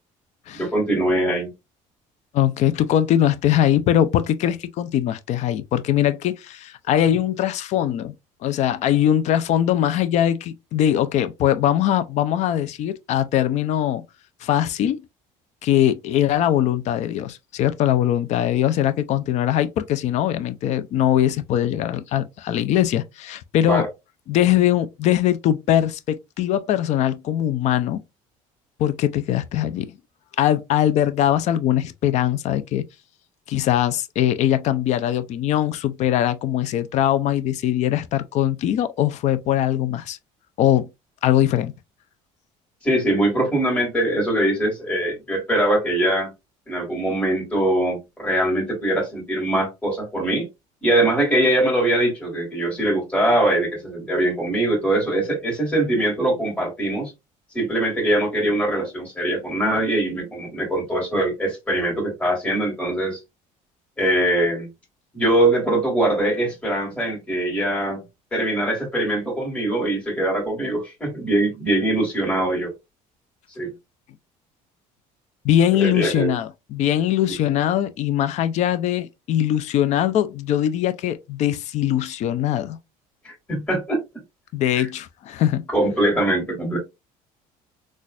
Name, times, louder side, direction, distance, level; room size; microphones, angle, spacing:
voice 1, 0.6-1.5 23.7-23.9 42.8-46.3 46.7-50.5 50.8-57.1 57.5-63.2 64.0-64.7 65.1-68.0 68.3-72.7 73.6-73.7 75.8-76.3 83.2-84.0 84.8-84.9 85.7-86.8, right 1 dB, 10° left, 1.8 m, -22 dB
voice 2, 2.3-8.1 8.4-14.0 14.4-15.0 15.6-23.9 24.3-28.0 28.8-30.0 30.4-32.8 33.5-40.2 40.6-40.9 41.2-41.7 75.4-82.8 84.5-85.6, left 11 dB, 55° left, 0.5 m, -21 dB
4.1 x 2.4 x 2.4 m
cardioid pair, 130°, 14 cm